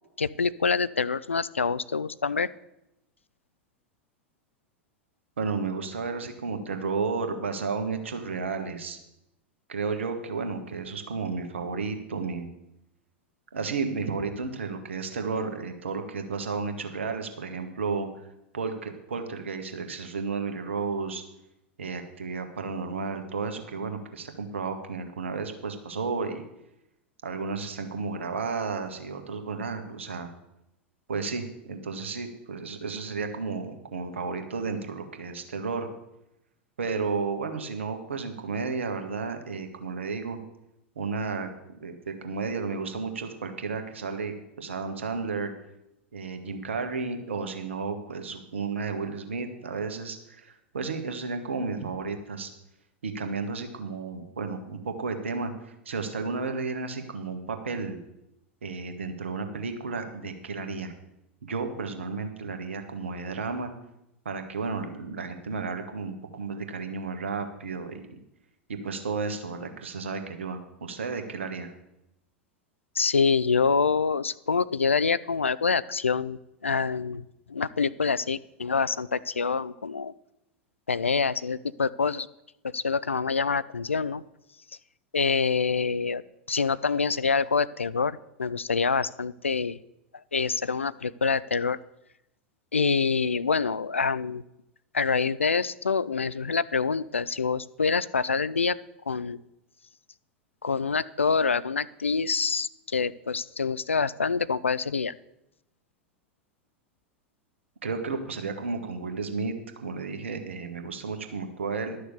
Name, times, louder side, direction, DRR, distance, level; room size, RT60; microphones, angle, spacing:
voice 1, 0.2-2.5 73.0-77.2 77.5-80.1 80.9-82.3 82.7-84.2 85.1-86.2 86.5-89.8 90.3-91.8 92.7-94.4 94.9-98.8 99.1-99.4 100.6-105.1, left 5 dB, 85° left, 18 dB, 0.4 m, -26 dB
voice 2, 5.4-9.0 9.7-12.5 13.5-18.1 18.5-21.2 21.8-26.4 27.2-30.3 31.1-35.9 36.8-40.4 40.9-45.5 46.1-52.5 53.0-58.0 58.6-60.9 61.4-63.7 64.2-68.2 68.7-71.7 107.8-112.0, right 4 dB, 75° right, 6 dB, 1.5 m, -32 dB
12.0 x 6.6 x 6.6 m, 0.86 s
figure-of-eight pair, 90°, 7 cm